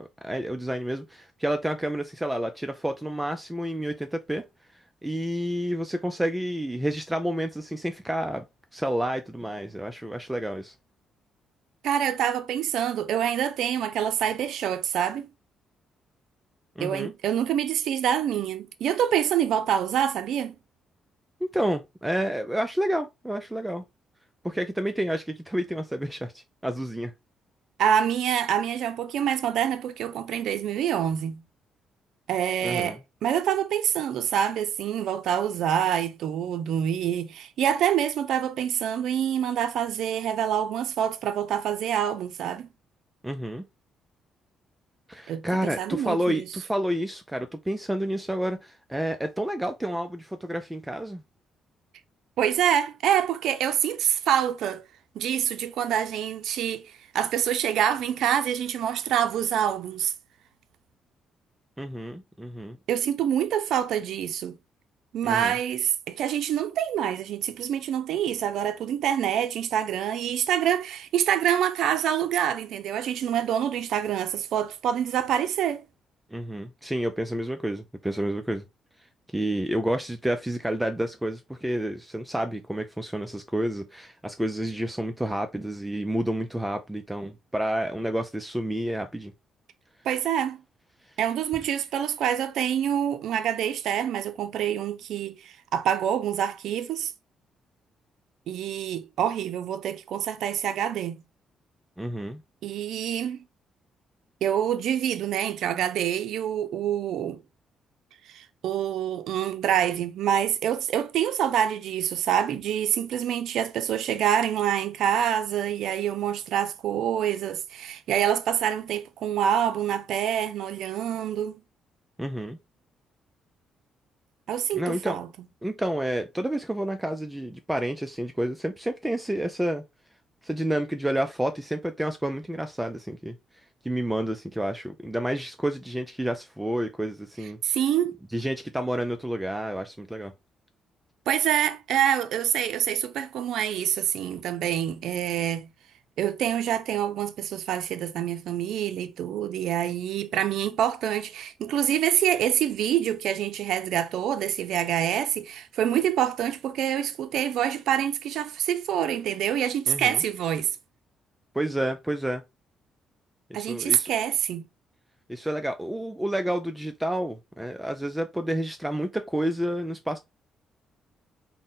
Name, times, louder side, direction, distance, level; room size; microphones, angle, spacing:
voice 1, 0.0-4.4 4.7-8.4 8.7-10.7 16.8-17.1 21.4-23.8 24.4-27.1 32.6-33.0 43.2-43.6 45.1-51.2 61.8-62.8 65.2-65.5 76.3-78.6 79.3-89.3 102.0-102.4 122.2-122.6 124.7-125.2 125.6-129.8 130.4-133.4 133.8-137.6 138.3-140.3 159.9-160.2 161.5-162.4 163.5-164.1 165.3-170.2, right 1 dB, 10° right, 0.4 m, -29 dB
voice 2, 11.8-15.3 16.8-20.6 27.8-31.4 32.3-42.7 45.3-46.4 52.4-54.8 55.2-60.1 62.9-64.6 65.1-75.8 90.0-90.6 91.2-97.1 98.5-101.2 102.6-103.4 104.4-107.4 108.3-121.6 124.5-125.3 137.6-138.2 141.3-145.7 146.2-160.8 163.5-164.6, right 9 dB, 75° right, 0.4 m, -26 dB
3.9 x 2.1 x 3.7 m
cardioid pair, 90°, 0 cm